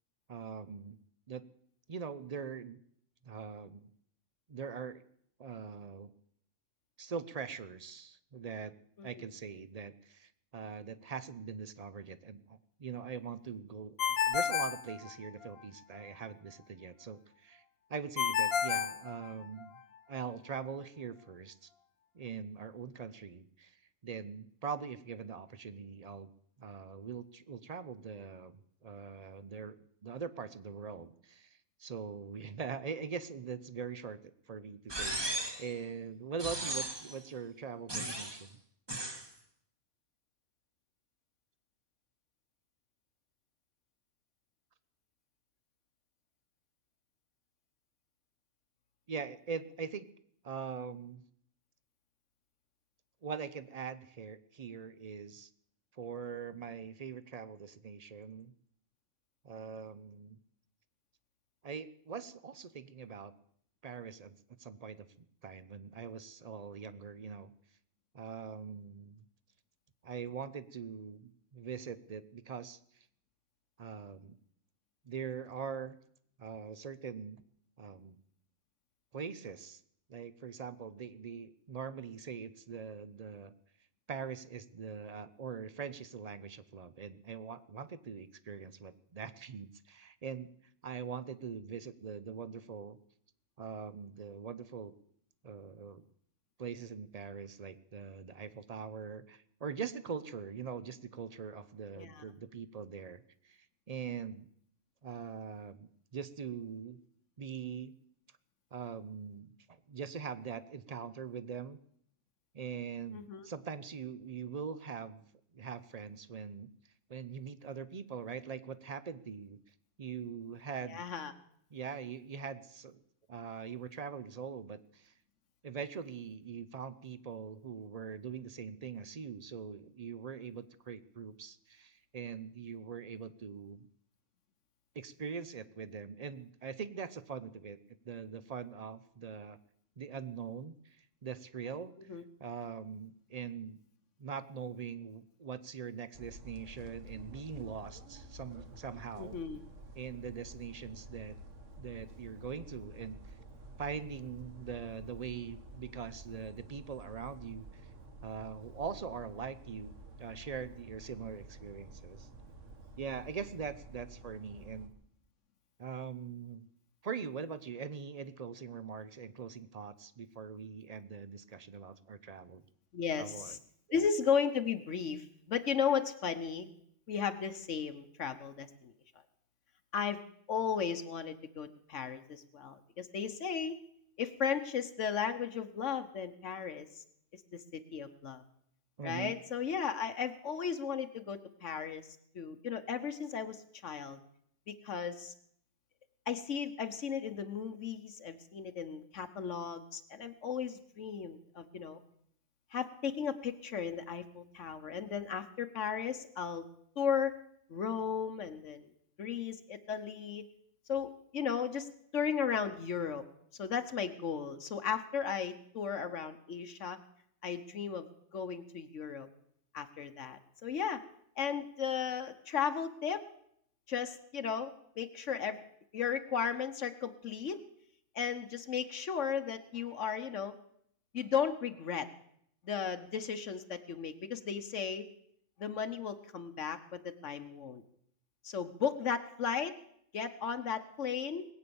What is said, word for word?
um, that you know there um, there are uh, still treasures that I can Mhm. say that uh, that hasn't been discovered yet, and uh, you know I want to go. There's a lot of places here in the Philippines that I haven't visited yet, so I would say that yeah, um, I'll travel here first in our own country. Then probably, if given the opportunity, I'll uh we'll tr- we'll travel the uh the the other parts of the world. So yeah, I, I guess that's very short for me to say. And what about you? What's what's your travel destination? Yeah, and I think um what I can add here here is for my favorite travel destination. Um, I was also thinking about Paris at, at some point of time when I was all younger, you know. Um, I wanted to visit it because um, there are uh, certain um, places. Like for example, they they normally say it's the the Paris is the uh, or French is the language of love, and I wa- wanted to experience what that means, and I wanted to visit the the wonderful um the wonderful uh places in Paris like the the Eiffel Tower or just the culture, you know, just the culture of the the, Yeah. the people there, and um just to be um just to have that encounter with them. And Mhm. sometimes you you will have have friends when when you meet other people, right? Like what happened to you, you had Yeah. yeah you, you had s- uh you were traveling solo, but eventually you found people who were doing the same thing as you, so you were able to create groups and you were able to experience it with them. And I think that's the fun of it, the the fun of the the unknown, the thrill, Mhm. um and not knowing what's your next destination and being lost some somehow Mhm. in the destinations that that you're going to, and finding the the way because the the people around you uh who also are like you uh, shared your similar experiences. Yeah, I guess that's that's for me. And um, for you, what about you? Any any closing remarks and closing thoughts before we end the discussion about our travel? Travel. uh, Yes. This is going to be brief, but you know what's funny? We have the same travel destination. I've always wanted to go to Paris as well because they say if French is the language of love, then Paris is the city of love, Mm-hmm. right? So yeah, I, I've always wanted to go to Paris to, you know, ever since I was a child because I see I've seen it in the movies, I've seen it in catalogs, and I've always dreamed of, you know, have taking a picture in the Eiffel Tower. And then after Paris, I'll tour Rome and then Greece, Italy. So, you know, just touring around Europe. So that's my goal. So after I tour around Asia, I dream of going to Europe after that. So yeah. And uh, travel tip, just, you know, make sure ev- your requirements are complete and just make sure that you are, you know, you don't regret the decisions that you make because they say the money will come back, but the time won't. So book that flight, get on that plane,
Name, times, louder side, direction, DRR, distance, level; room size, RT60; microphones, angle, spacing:
voice 1, 0.3-1.0 1.3-1.4 1.9-2.8 3.2-3.9 4.5-5.0 5.4-6.1 7.0-8.7 9.0-17.6 17.9-19.8 20.1-21.7 22.1-23.8 24.0-26.3 26.6-35.3 35.6-38.6 49.1-50.1 50.4-51.2 53.2-55.5 56.0-58.5 59.4-60.4 61.6-63.3 63.8-67.5 68.1-69.2 70.0-72.8 73.8-74.4 75.0-76.0 76.4-77.4 77.8-78.2 79.1-79.8 80.1-83.5 84.1-90.5 90.8-93.0 93.6-94.9 95.4-96.0 96.6-104.5 105.0-107.0 107.4-107.9 108.7-111.8 112.5-115.2 115.5-116.7 117.1-119.6 120.0-121.0 121.7-123.0 123.3-125.1 125.6-133.9 134.9-137.8 138.0-139.6 140.0-143.8 144.2-149.4 149.9-151.4 151.8-153.4 153.8-157.8 158.2-162.3 163.0-164.9 165.8-166.7 167.0-172.6 173.2-173.6 173.9-174.0 189.0-189.3, right 6 dB, 40° right, 15 dB, 0.6 m, -42 dB
Ringtone, 14.0-15.6 18.2-19.8, left 8 dB, 55° left, 0.9 m, -31 dB
sound 1, 34.9-35.7 36.4-37.1 37.9-38.4 38.9-39.3, right 1 dB, 20° right, 1.5 m, -36 dB
voice 2, 113.1-113.5 120.9-121.3 142.1-142.2 149.2-149.6 172.9-173.6 173.9-176.7 177.1-178.9 179.9-180.2 180.5-183.8 184.2-187.0 187.5-188.4 189.0-192.1 192.3-194.2 194.7-195.3 196.3-202.0 202.7-206.6 207.0-207.3 207.7-208.9 209.2-210.4 210.9-213.2 213.6-217.0 217.4-218.1 218.3-219.3 219.7-221.0 221.4-223.2 223.9-225.6 225.9-227.6 228.1-230.6 231.1-232.1 232.6-235.1 235.6-237.8 238.4-239.7 240.1-241.4, left 7 dB, 70° left, 9 dB, 1.2 m, -35 dB
sound 2, 146.1-164.9, right 2 dB, 70° right, 1.7 m, -51 dB
20.0 x 8.8 x 6.9 m, 0.68 s
omnidirectional pair, 1.3 m